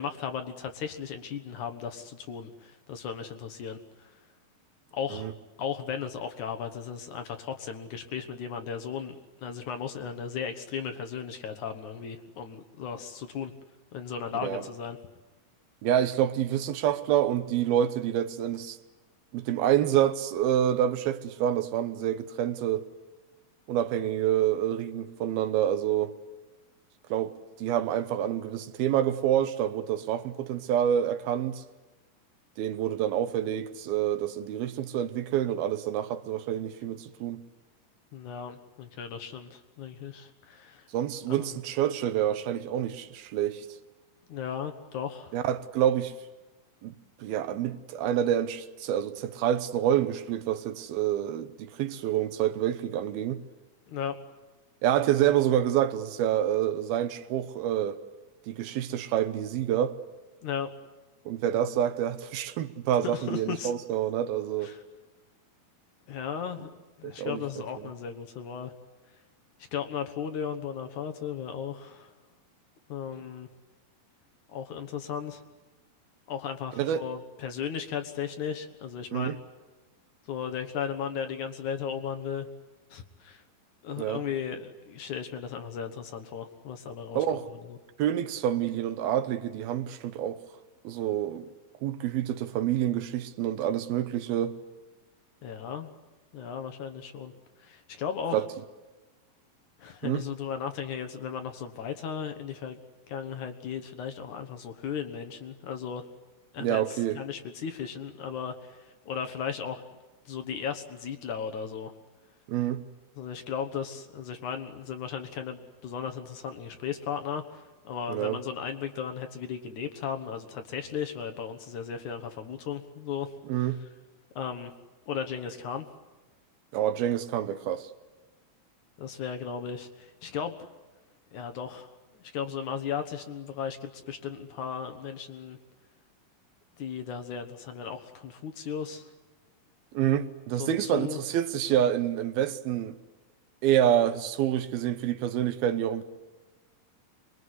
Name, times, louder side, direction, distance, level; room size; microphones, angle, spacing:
voice 1, 0.0-4.2 4.9-5.3 5.6-13.5 13.9-15.0 38.1-40.9 41.3-41.6 44.3-45.4 53.9-54.2 60.4-60.7 63.0-63.7 64.6-64.8 66.1-66.7 67.0-68.7 69.7-72.1 72.9-73.5 74.5-75.4 76.3-79.4 80.3-82.5 82.9-83.4 83.8-87.2 87.7-87.8 95.4-95.9 96.3-97.3 97.6-98.4 99.8-102.8 103.1-106.0 106.5-109.8 110.3-111.9 113.2-123.3 123.6-123.8 124.4-124.7 125.1-125.9 129.0-130.6 131.3-135.6 136.8-139.1 140.6-141.2, left 7 dB, 65° left, 2.5 m, -36 dB
voice 2, 15.8-18.8 19.3-22.9 23.7-26.1 27.1-31.6 32.6-37.4 40.9-43.7 45.3-46.1 46.8-46.9 47.2-53.4 54.8-58.0 58.5-60.0 61.3-64.7 67.0-67.4 67.8-67.9 76.7-77.0 79.1-79.4 84.0-84.2 87.2-87.5 88.0-90.4 90.8-91.5 91.8-94.6 98.3-98.5 100.0-100.2 106.6-107.2 112.5-112.8 118.1-118.4 123.5-123.8 126.7-127.9 139.9-143.0 143.6-146.0, right 11 dB, 85° right, 3.0 m, -27 dB
26.0 x 22.0 x 9.6 m
omnidirectional pair, 4.2 m